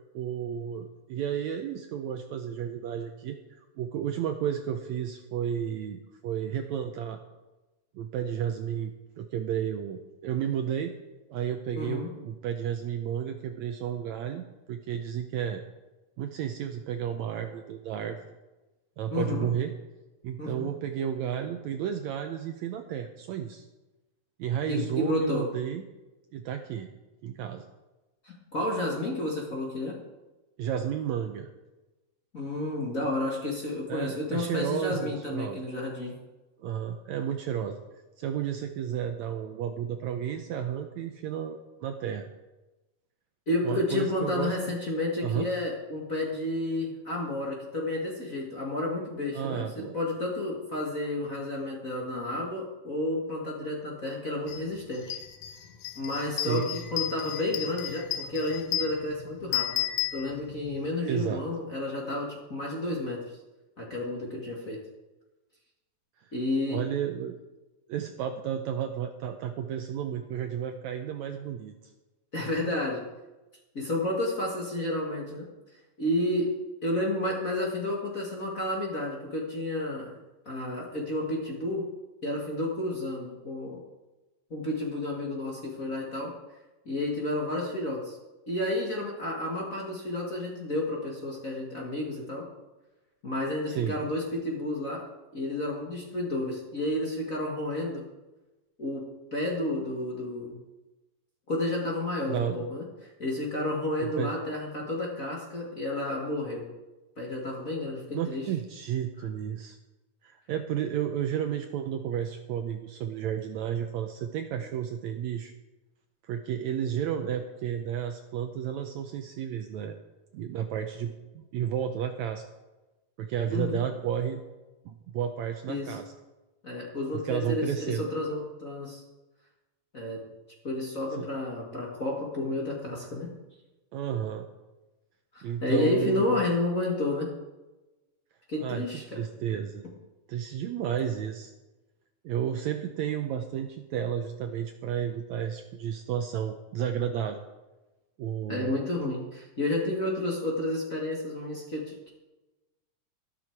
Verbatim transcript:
O, e aí é isso que eu gosto de fazer, jardinagem aqui. O, a última coisa que eu fiz foi, foi replantar um pé de jasmim. Eu quebrei um. Eu me mudei, aí eu peguei um, Uhum. um pé de jasmim manga, quebrei só um galho, porque dizem que é muito sensível você pegar uma árvore dentro da árvore, ela pode Uhum. morrer. Então eu Uhum. peguei o galho, peguei dois galhos e enfiei na terra, só isso. E, e Enraizou, me brotou. mudei e tá aqui, aqui em casa. Qual jasmim que você falou que é? Jasmim manga. Hum, da hora, acho que esse eu conheço. Eu É, é tenho uns pés de cheirosa, é jasmim também aqui cheirosa. no jardim. Aham, é muito cheirosa. Se algum dia você quiser dar um- uma muda para alguém, você arranca e enfia na, na terra. Eu, Uma eu tinha coisa que eu plantado gosto. recentemente aqui Aham. é um pé de amora, que também é desse jeito. A amora é muito besta, Ah, né? é, Você amor. pode tanto fazer o raseamento dela na água ou plantar direto na terra, que ela é muito resistente. Mas só Sim, que quando estava bem grande já, porque além de tudo ela cresce muito rápido. Eu lembro que em menos de um exato. ano ela já estava tipo com mais de dois metros, aquela muda que eu tinha feito. E Olha, esse papo tá, tá, tá, tá compensando muito. Meu jardim vai ficar ainda mais bonito. é verdade. E são plantas fáceis assim, geralmente, né? E eu lembro mais, mais a fim deu acontecendo uma calamidade, porque eu tinha, a, eu tinha uma pitbull e ela findou cruzando com um pitbull de um amigo nosso que foi lá e tal. E aí tiveram vários filhotes. E aí, geralmente, a, a maior parte dos filhotes a gente deu para pessoas que a gente, amigos e tal. Mas ainda Sim. ficaram dois pitbulls lá e eles eram muito destruidores. E aí eles ficaram roendo o pé do, do, do quando eles já estavam maiores um Da, pouco, né? Eles ficaram o roendo lá pé. até arrancar toda a casca e ela morreu. O pé já estava bem grande, fiquei Não triste. acredito nisso. É por i- eu, eu geralmente, quando eu converso com amigos sobre jardinagem, eu falo: você tem cachorro, você tem bicho? Porque eles geram, né? Porque, né, as plantas elas são sensíveis, né? e Na parte de em volta na casca, porque a vida dela Uhum, corre boa parte na isso. casca, É, os porque elas nutrientes, vão eles, eles são crescendo. trans, trans- tipo, eles sobem Sim. para para a copa por meio da casca, né? Aham. É, e aí, final Então, morrendo, não aguentou, né? Fiquei ai, que triste, cara. tristeza. Triste demais isso. Eu sempre tenho bastante tela justamente para evitar esse tipo de situação desagradável. É O muito ruim. E eu já tive outros, outras experiências ruins que eu, ti-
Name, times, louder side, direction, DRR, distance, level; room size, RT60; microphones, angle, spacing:
voice 1, 0.1-7.2 8.0-8.9 9.2-10.9 11.3-15.6 16.2-18.2 19.0-19.7 20.2-23.6 24.4-25.8 26.3-26.9 27.2-27.6 30.6-31.5 33.9-35.6 36.6-37.8 38.2-42.3 43.6-44.6 45.2-45.5 49.3-50.0 56.3-56.7 61.1-61.4 66.2-66.3 66.7-67.4 67.9-71.7 93.7-94.0 102.3-102.7 104.0-104.3 108.1-109.8 110.2-115.5 116.2-120.0 120.3-122.4 123.2-124.4 124.9-126.1 127.1-128.1 131.1-131.3 133.9-134.5 135.4-136.4 138.6-139.8 140.3-141.5 142.2-147.4 148.2-148.8, right 9 dB, 75° right, 6 dB, 1.7 m, -32 dB
voice 2, 11.7-12.1 19.1-19.5 20.4-20.7 24.7-25.4 28.2-29.9 32.3-36.1 43.5-49.6 49.9-55.2 56.0-59.8 60.1-63.2 63.8-64.8 66.3-66.8 72.3-73.0 73.7-75.4 76.0-76.5 76.8-80.1 80.4-81.8 82.2-83.8 84.5-86.3 86.8-88.2 88.5-92.4 93.2-95.0 95.3-98.0 98.8-100.6 101.5-102.8 103.2-106.7 107.2-108.5 123.5-123.8 125.7-126.0 126.6-129.0 129.9-130.2 130.6-133.3 135.3-137.3 138.5-139.2 148.5-152.1, left 1 dB, 35° left, -2 dB, 1.6 m, -31 dB
sound 1, 54.5-54.6 55.0-60.8, left 11 dB, 70° left, 2.0 m, -33 dB
13.0 x 12.0 x 4.6 m, 1.1 s
omnidirectional pair, 3.8 m